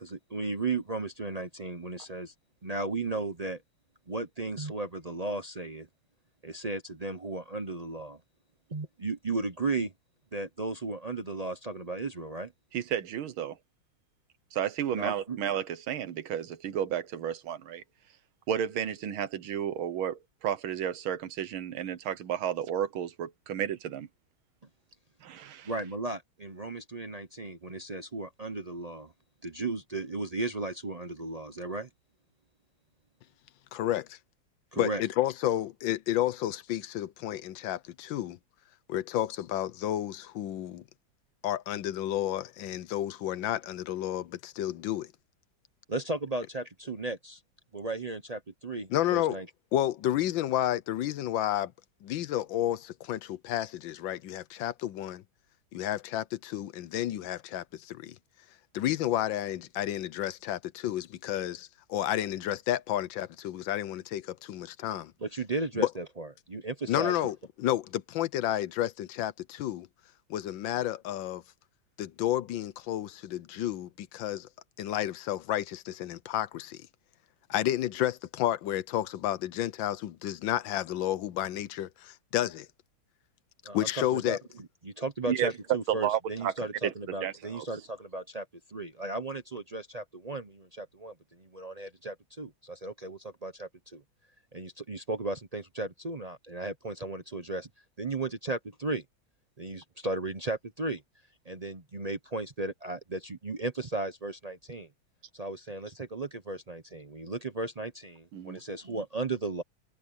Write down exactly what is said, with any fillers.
Because when you read Romans three and nineteen, when it says, now we know that what things soever the law saith, it saith to them who are under the law. You you would agree that those who are under the law is talking about Israel, right? He said Jews, though. So I see what Mal- Malik is saying, because if you go back to verse one, right? What advantage didn't have the Jew, or what profit is there of circumcision? And it talks about how the oracles were committed to them. Right, Malak, in Romans three and nineteen, when it says who are under the law, the Jews, the, it was the Israelites who were under the law. Is that right? Correct. Correct. But it also it, it also speaks to the point in chapter two where it talks about those who are under the law and those who are not under the law but still do it. Let's talk about chapter two next. Well, right here in chapter three. No, no, no. nineteen. Well, the reason why the reason why these are all sequential passages, right? You have chapter one, you have chapter two, and then you have chapter three. The reason why I, I didn't address chapter two is because, or I didn't address that part of chapter two because I didn't want to take up too much time. But you did address but, that part. You emphasized. No, no, no, no. The point that I addressed in chapter two was a matter of the door being closed to the Jew because in light of self-righteousness and hypocrisy. I didn't address the part where it talks about the Gentiles who does not have the law, who by nature does it, no, which shows about, that you talked about yeah, chapter two first, then you started talking about the then you started talking about chapter three. Like I wanted to address chapter one when you were in chapter one, but then you went on ahead to chapter two. So I said, okay, we'll talk about chapter two, and you you spoke about some things from chapter two now, and I had points I wanted to address. Then you went to chapter three, then you started reading chapter three, and then you made points that I, that you you emphasized verse nineteen. So I was saying, let's take a look at verse nineteen. When you look at verse nineteen, mm-hmm. when it says who are under the law,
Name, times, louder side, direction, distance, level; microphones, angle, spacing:
voice 1, 0.0-2.3 2.6-3.6 4.1-5.9 6.4-8.2 8.7-9.9 10.3-12.5 15.0-15.4 25.6-29.1 29.4-31.9 34.7-35.0 45.9-47.4 47.7-49.5 65.2-67.2 83.6-94.0 94.5-97.7 98.0-99.0 99.6-101.0 101.5-104.9 105.3-109.6, right 3 dB, 50° right, 0.4 m, -35 dB
voice 2, 12.7-13.6 14.5-17.8 18.5-24.1 25.2-25.7 85.3-85.5 85.9-86.5 86.8-86.9 87.2-87.7 108.3-108.6, right 9 dB, 85° right, 1.9 m, -32 dB
voice 3, 33.7-34.2 34.8-38.4 38.9-40.8 41.4-45.1 48.9-49.4 49.7-51.7 52.0-55.2 55.7-58.2 58.7-65.1 65.8-65.9 66.9-69.9 70.3-71.4 72.0-74.5 74.8-76.9 77.5-82.7 83.7-84.4, left 12 dB, 75° left, 1.4 m, -31 dB
omnidirectional pair, 2.2 m